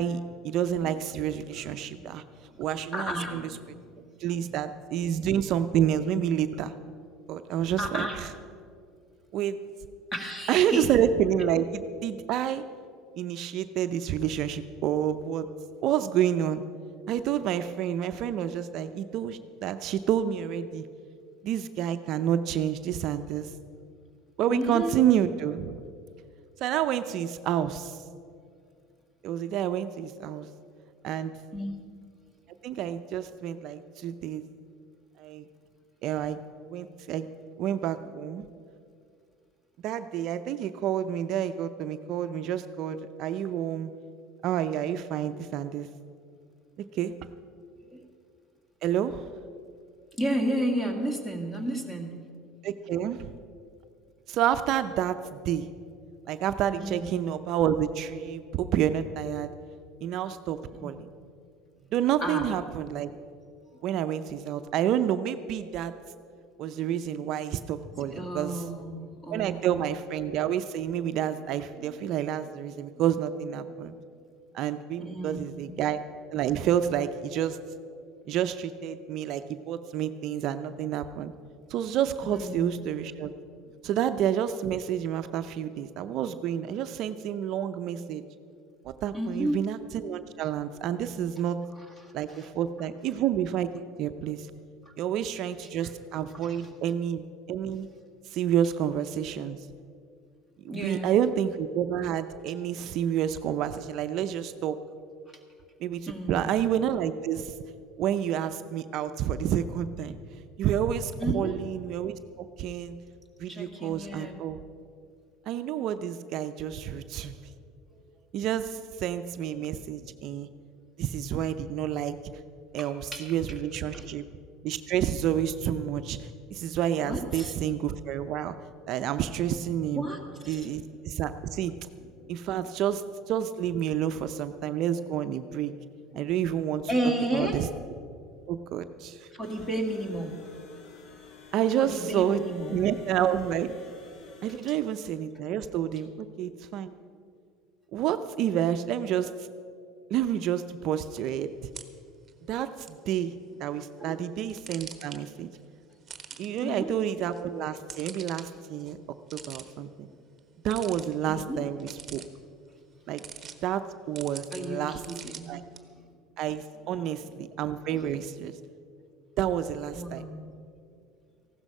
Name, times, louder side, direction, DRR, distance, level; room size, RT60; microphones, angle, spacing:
voice 1, 0.0-2.2 2.6-3.4 4.2-6.7 7.3-8.3 9.3-9.6 10.5-12.6 13.2-15.5 15.8-16.6 17.1-20.9 21.4-23.5 24.4-25.8 26.6-28.0 29.2-30.5 31.0-31.3 32.6-34.4 35.2-35.5 36.0-36.4 36.7-37.3 37.6-38.4 39.8-43.9 44.4-45.9 46.9-47.1 48.8-49.3 52.6-53.3 54.3-55.7 56.3-59.5 60.0-61.1 61.9-63.1 63.8-65.9 66.6-68.6 69.3-73.9 74.5-76.0 76.3-77.6 78.3-81.3 81.7-83.3 83.8-88.2 88.8-91.6 92.1-94.5 95.0-97.9 98.3-99.6 100.6-104.8 105.8-107.5 108.0-110.2 110.6-112.9 113.4-114.6 115.5-117.4 118.3-120.5 121.0-122.2 122.7-124.2 124.6-126.2 126.5-128.6 128.9-130.0 130.5-131.7 132.3-135.7 136.1-136.9 137.3-137.7 138.5-139.3 141.5-142.4 142.7-143.8 144.4-146.9 147.9-149.5 150.1-151.5 152.5-153.3 153.6-155.5 156.4-159.0 159.3-160.1 160.6-162.2 163.1-163.2 163.6-163.8 164.1-165.0 165.5-165.6 166.4-168.5 169.4-170.2, right 10 dB, 55° right, 9 dB, 0.5 m, -29 dB
voice 2, 2.5-3.8 4.4-4.6 5.1-5.3 7.8-8.2 10.1-11.0 24.5-25.0 31.5-31.8 47.8-48.0 50.1-52.2 56.8-57.1 60.7-60.9 61.8-61.9 62.2-62.5 67.9-69.7 71.8-72.0 75.0-75.8 82.2-82.8 89.1-89.6 91.8-92.5 94.9-95.0 96.3-96.7 100.7-101.1 105.3-105.4 106.1-106.5 111.2-111.6 113.5-114.4 117.9-118.0 122.8-123.4 123.9-124.1 127.0-127.5 129.9-130.7 132.2-132.3 136.1-136.2 136.9-137.6 139.3-140.4 141.8-142.8 154.0-154.3 156.4-156.9 161.3-161.6 164.5-165.7 166.8-167.1 167.9-168.1 169.9-170.5, right 1 dB, 10° left, 4 dB, 2.0 m, -33 dB
sound 1, 139.4-144.6, left 6 dB, 55° left, 1.6 m, -51 dB
sound 2, 151.0-165.8, right 7 dB, 30° right, 1.2 m, -48 dB
15.0 x 12.0 x 5.4 m, 2.3 s
supercardioid pair, 130°, 0 cm